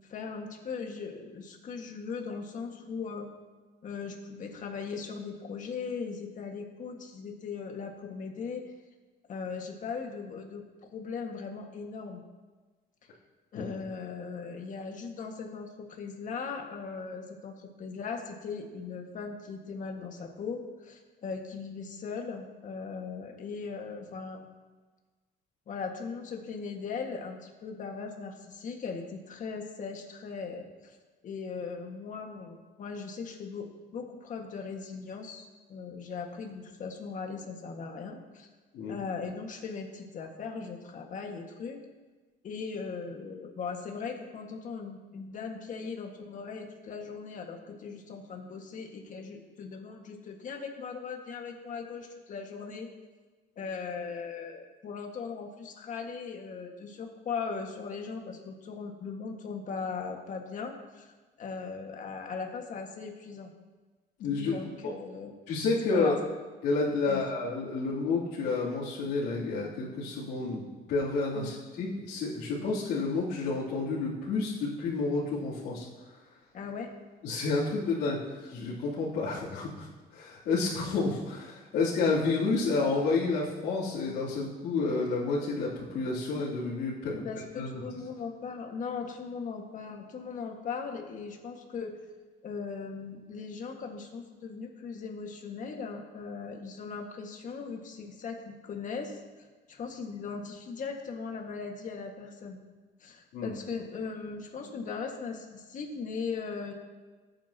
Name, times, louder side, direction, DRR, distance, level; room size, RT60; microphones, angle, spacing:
voice 1, 0.1-3.3 3.8-8.6 9.3-10.6 10.9-12.2 13.5-24.5 25.7-31.0 31.2-38.5 38.9-41.8 42.4-52.9 53.6-61.1 61.4-63.5 64.3-65.3 65.9-66.2 67.1-67.3 71.3-71.5 76.5-76.9 87.1-91.9 92.4-102.6 103.0-106.7, left 5 dB, 50° left, 2 dB, 1.8 m, -39 dB
voice 2, 64.2-64.5 64.8-64.9 65.5-66.2 66.6-70.6 70.9-75.8 77.2-87.1 87.6-87.8 103.3-103.5, left 3 dB, 80° left, -10 dB, 3.0 m, -30 dB
19.0 x 8.9 x 2.9 m, 1.3 s
cardioid pair, 110°, 17 cm